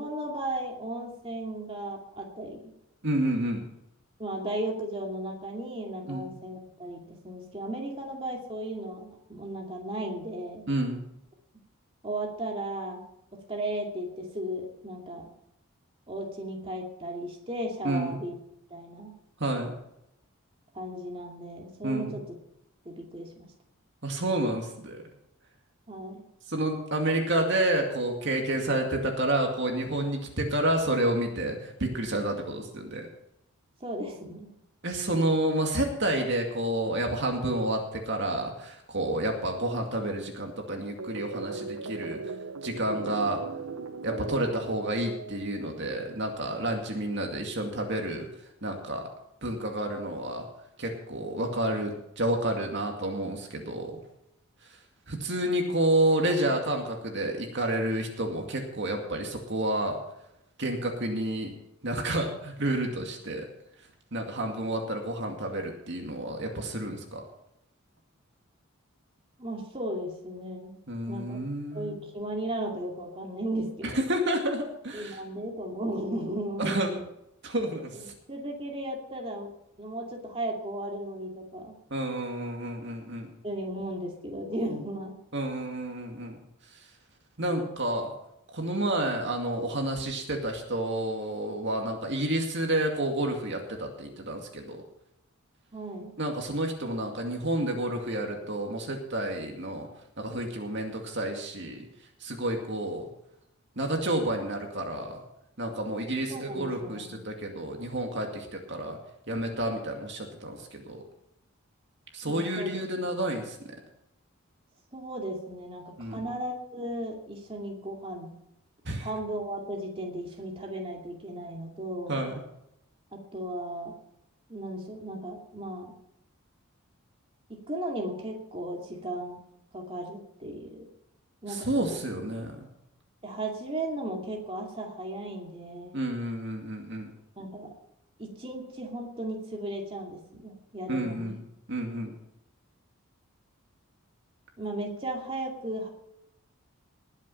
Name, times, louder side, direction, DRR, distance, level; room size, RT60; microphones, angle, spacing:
voice 1, 0.0-2.6 4.2-10.6 12.0-13.0 13.5-15.2 16.1-18.4 18.7-19.1 20.7-22.2 22.8-23.5 25.9-26.2 33.8-34.5 69.4-70.8 71.1-71.4 71.7-74.0 74.9-77.0 77.9-79.5 79.8-81.7 83.4-85.2 95.7-96.1 106.3-107.2 112.3-112.8 114.9-118.3 118.9-122.2 123.1-123.9 124.5-125.9 127.7-129.4 129.7-130.9 131.4-131.7 133.2-136.0 137.4-137.7 138.2-141.3 144.6-145.9, right 1 dB, 25° right, 0 dB, 2.5 m, -35 dB
voice 2, 3.0-3.6 6.1-6.3 10.7-11.0 17.8-18.2 19.4-19.7 21.8-22.2 24.0-25.0 26.5-33.1 34.8-42.2 42.6-43.4 44.0-48.3 48.6-49.0 49.4-50.5 50.8-53.9 55.1-60.0 60.6-61.5 61.8-63.5 64.1-67.2 70.9-72.0 73.8-75.2 76.6-76.9 77.4-78.1 81.9-83.3 85.3-86.4 86.7-86.8 87.4-88.1 88.5-94.8 96.2-99.9 100.2-101.9 102.2-103.1 103.8-105.2 105.6-109.0 109.3-111.0 112.1-113.6 116.0-116.2 118.9-119.1 122.1-122.3 131.5-132.7 135.9-137.1 140.9-141.4 141.7-142.1, right 1 dB, 55° right, 2 dB, 2.3 m, -30 dB
sound 1, 41.0-46.1, right 4 dB, 85° right, 0.9 m, -38 dB
20.0 x 7.4 x 5.7 m, 0.81 s
head